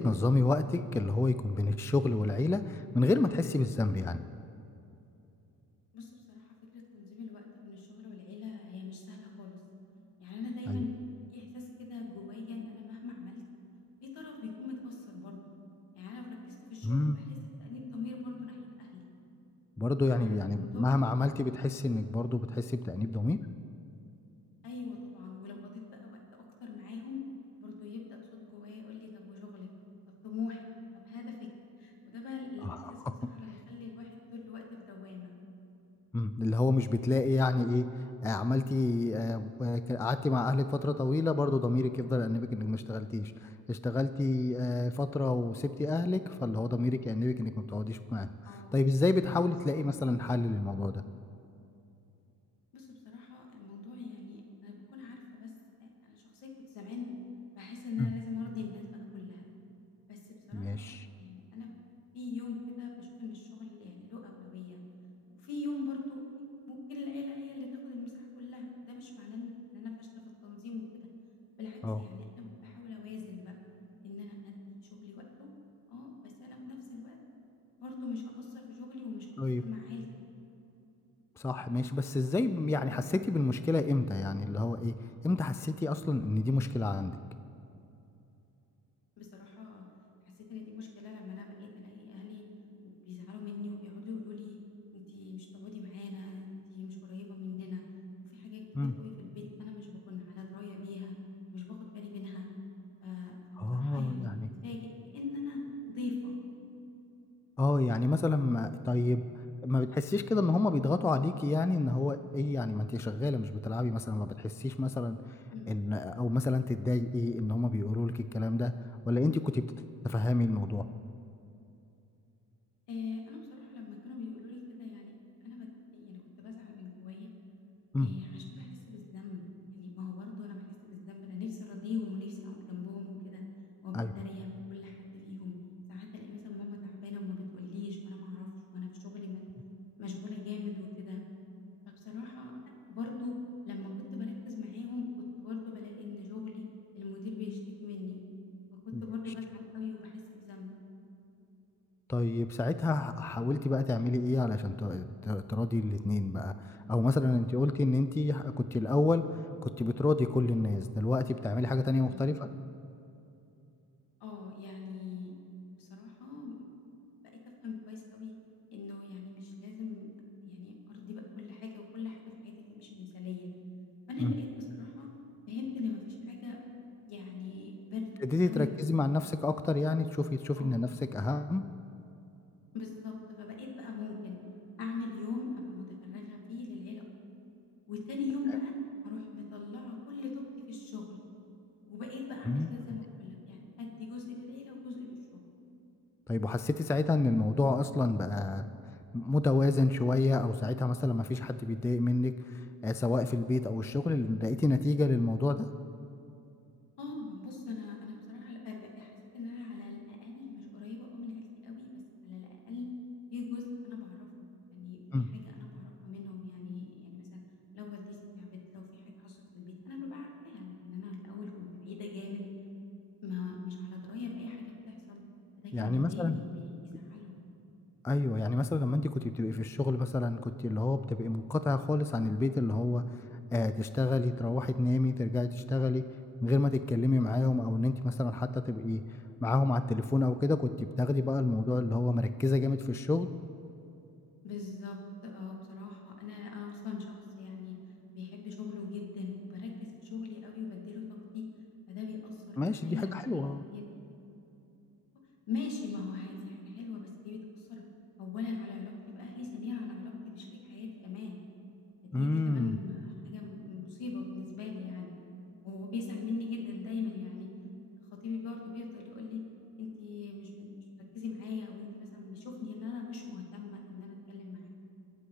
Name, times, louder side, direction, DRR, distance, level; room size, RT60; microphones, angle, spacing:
voice 1, 0.0-4.2 10.7-10.8 16.8-17.2 19.8-23.4 32.6-33.1 36.1-37.8 38.2-51.0 58.0-58.1 60.5-61.1 71.8-72.0 79.4-79.6 81.4-84.9 85.2-87.1 98.7-98.9 103.6-104.5 107.6-109.2 109.6-115.2 115.7-118.7 119.1-119.6 120.0-120.9 127.9-128.1 133.9-134.1 148.9-149.0 152.1-162.4 174.2-174.3 178.2-181.6 192.5-192.7 196.3-198.7 199.1-205.7 215.1-215.3 225.7-226.4 228.0-233.2 233.5-236.0 236.4-239.0 239.4-243.3 252.6-253.6 262.1-262.8, left 2 dB, 10° left, 12 dB, 0.3 m, -29 dB
voice 2, 5.9-6.5 6.7-9.6 10.2-11.0 11.3-13.4 14.0-15.5 15.9-19.1 20.1-21.0 24.6-26.2 26.6-27.2 27.6-29.7 30.2-30.6 31.0-31.5 31.8-35.3 48.5-48.8 49.5-49.8 52.7-55.5 55.8-57.1 57.6-59.5 60.1-60.2 60.5-60.9 61.2-61.7 62.1-64.8 65.3-66.2 66.7-70.9 71.6-73.5 74.0-74.6 74.9-75.5 75.9-77.2 77.8-79.3 79.6-80.0 89.2-89.9 90.4-92.4 92.8-94.6 94.9-97.8 98.2-101.2 101.5-102.5 103.0-104.3 104.6-104.9 105.1-105.6 105.9-106.3 115.5-115.7 122.9-125.1 125.4-127.3 128.0-129.4 129.7-133.4 133.8-135.6 135.9-139.4 140.0-141.2 142.0-142.5 142.9-143.3 143.7-145.1 145.4-146.6 146.9-148.2 148.8-150.7 162.0-162.2 164.2-165.3 165.8-166.7 167.6-168.3 168.7-170.1 170.5-173.5 174.1-175.1 175.5-176.6 177.1-178.1 178.5-178.8 180.6-180.8 182.7-184.4 184.8-187.0 187.9-188.7 189.0-190.4 190.7-191.2 191.8-195.4 207.0-211.9 212.2-212.9 213.3-214.3 214.7-217.4 217.7-222.5 223.2-225.2 225.6-227.4 244.4-247.8 248.1-251.5 251.9-253.4 253.7-253.8 255.5-257.8 258.2-261.4 262.1-265.1 265.6-267.5 268.1-269.4 269.8-270.7 271.1-274.7, left 4 dB, 80° left, 1 dB, 2.4 m, -41 dB
23.0 x 8.4 x 4.0 m, 2.8 s
cardioid pair, 100°, 40 cm